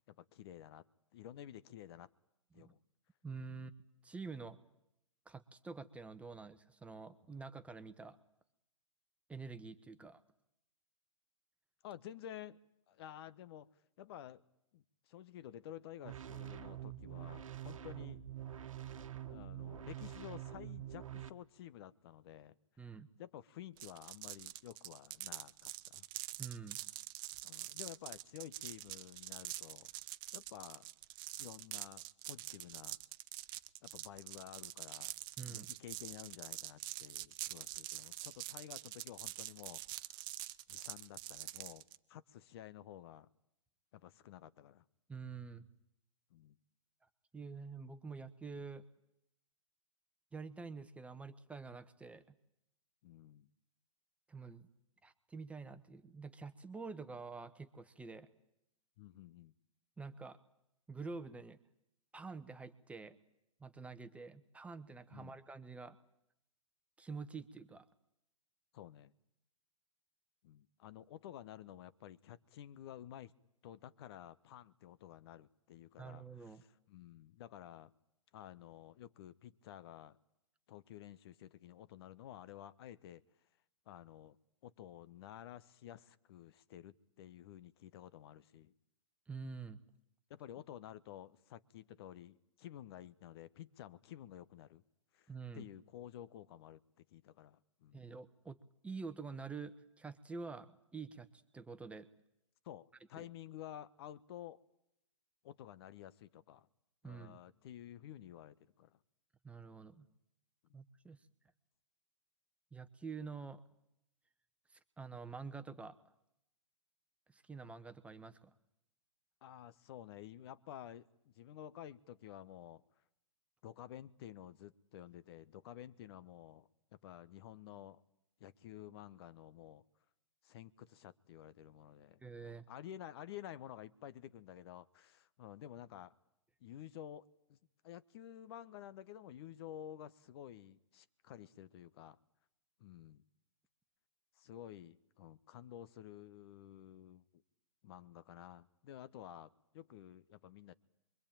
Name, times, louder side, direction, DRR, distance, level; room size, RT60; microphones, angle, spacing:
voice 1, 0.1-0.8 1.1-2.1 2.5-2.8 3.5-3.6 11.8-12.6 12.9-13.7 14.0-14.4 14.7-18.2 19.3-22.6 23.2-26.1 27.4-29.9 30.3-30.8 31.4-33.0 33.8-35.1 35.4-39.8 40.7-41.8 42.1-43.3 43.9-44.8 46.3-46.6 53.0-53.5 59.0-59.5 65.1-65.4 68.7-69.1 70.4-73.3 73.6-76.5 76.9-77.9 78.3-80.2 80.7-83.2 83.9-84.4 84.6-88.7 90.3-94.8 95.1-98.1 102.6-104.6 105.4-106.7 107.0-109.0 119.4-122.8 123.6-126.7 127.0-128.0 128.4-129.8 130.4-136.1 136.6-137.2 137.5-137.6 137.8-142.2 142.8-143.2 144.4-147.2 147.8-150.7, left 11 dB, 45° left, 16 dB, 1.1 m, -52 dB
voice 2, 3.2-3.7 4.0-4.6 5.2-8.2 9.3-10.2 22.8-23.1 26.4-26.8 35.4-35.7 45.1-45.7 47.3-48.8 50.3-52.2 54.3-54.7 55.0-58.3 60.0-60.4 60.9-61.6 62.1-63.2 63.6-66.0 67.0-67.8 76.0-76.6 89.3-89.8 95.3-95.7 97.9-98.6 98.8-102.1 103.2-103.3 107.0-107.4 109.4-110.1 110.7-111.2 112.7-113.6 114.7-116.0 117.3-118.5 132.2-132.7, right 4 dB, 5° right, 10 dB, 1.2 m, -47 dB
sound 1, 16.0-21.3, right 11 dB, 70° right, 1.5 m, -46 dB
sound 2, 23.8-42.0, right 17 dB, 40° right, 1.0 m, -46 dB
26.0 x 23.0 x 9.0 m, 0.79 s
hypercardioid pair, 125°, 18 cm